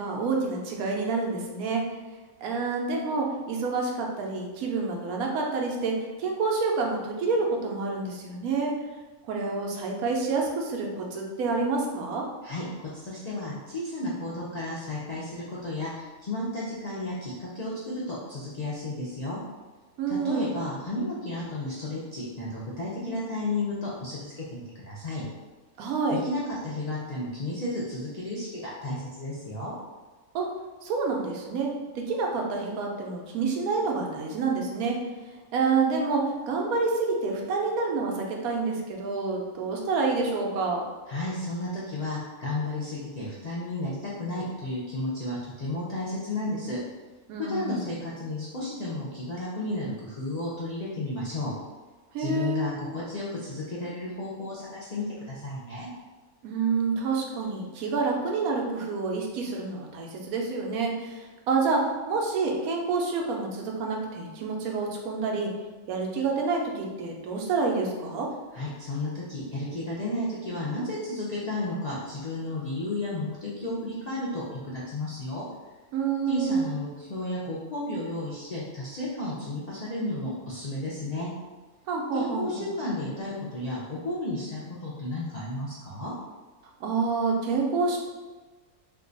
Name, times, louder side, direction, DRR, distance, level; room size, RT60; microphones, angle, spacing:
voice 1, 0.0-1.8 2.4-5.9 6.2-8.7 9.3-12.2 20.0-20.6 25.8-26.2 30.3-30.5 30.8-31.7 32.1-34.9 35.5-40.8 47.3-47.8 52.1-52.7 56.4-61.8 62.1-65.5 65.9-68.3 75.9-76.7 81.9-82.6 86.8-88.0, right 4 dB, 90° right, 0 dB, 1.1 m, -28 dB
voice 2, 12.4-19.4 20.1-25.2 26.2-29.7 41.1-46.8 47.4-51.5 52.2-55.9 68.5-75.4 76.3-81.3 82.1-86.1, left 1 dB, 65° left, -7 dB, 0.4 m, -33 dB
2.7 x 2.3 x 3.8 m, 1.3 s
omnidirectional pair, 1.5 m